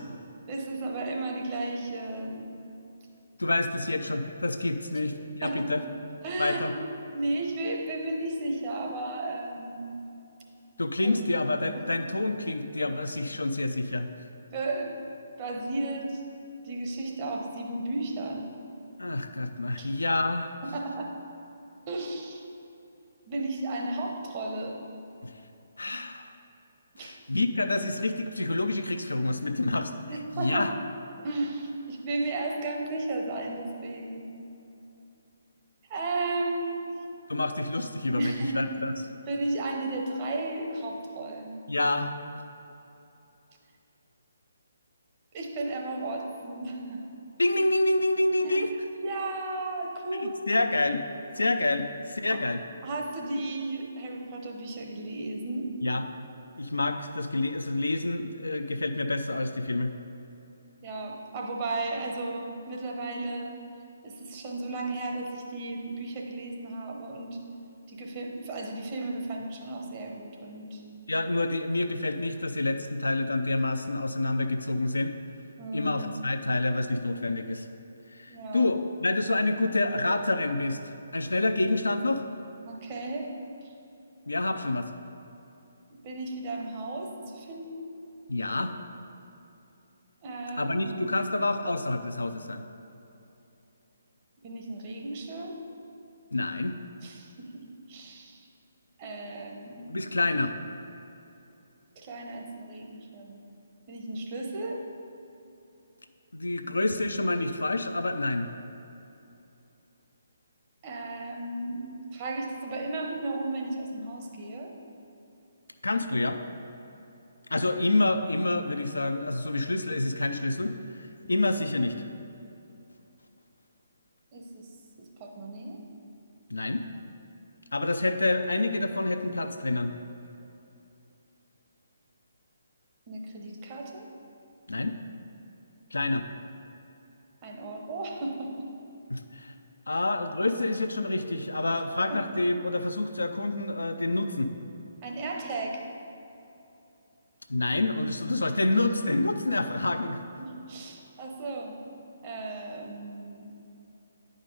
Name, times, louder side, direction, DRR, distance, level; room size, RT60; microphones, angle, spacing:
voice 1, 0.5-2.4 5.4-5.7 6.2-6.8 7.1-10.0 11.0-11.2 14.5-15.0 15.4-16.2 16.6-18.5 19.8-19.9 20.6-21.1 21.9-22.4 23.3-24.8 27.0-27.2 30.1-30.7 31.2-34.2 35.9-37.0 38.2-38.7 39.2-41.7 45.3-47.0 48.4-48.7 49.0-50.5 52.3-52.4 52.8-55.7 60.8-63.5 64.0-67.4 67.9-70.8 75.6-76.1 78.3-78.7 82.6-83.3 83.6-83.7 86.0-87.9 90.2-90.9 94.4-95.6 97.0-98.4 99.0-100.0 102.0-103.4 103.9-104.8 110.8-111.8 112.1-114.7 124.3-124.7 125.0-125.8 133.1-134.1 137.4-138.7 139.9-140.0 141.7-141.8 142.1-142.2 145.0-145.9 150.4-151.8 152.2-153.5, right 2 dB, 30° right, 1 dB, 0.9 m, -34 dB
voice 2, 3.4-5.8 6.4-6.7 10.8-14.1 19.0-20.5 25.2-25.3 25.8-26.3 27.0-29.9 30.3-30.7 37.3-38.9 41.7-42.1 47.4-48.7 50.1-51.0 51.4-52.6 55.8-56.0 56.6-59.9 71.1-75.1 75.7-77.7 78.1-82.3 84.3-84.9 88.3-88.7 90.6-92.6 96.3-96.7 99.9-100.5 106.3-108.5 115.8-116.4 117.5-120.7 121.3-122.1 126.5-126.8 127.7-129.9 134.7-134.9 135.9-136.2 139.1-139.5 139.9-144.5 147.5-150.2, left 2 dB, 75° left, 7 dB, 0.5 m, -28 dB
9.6 x 5.1 x 3.9 m, 2.8 s
figure-of-eight pair, 140°, 0 cm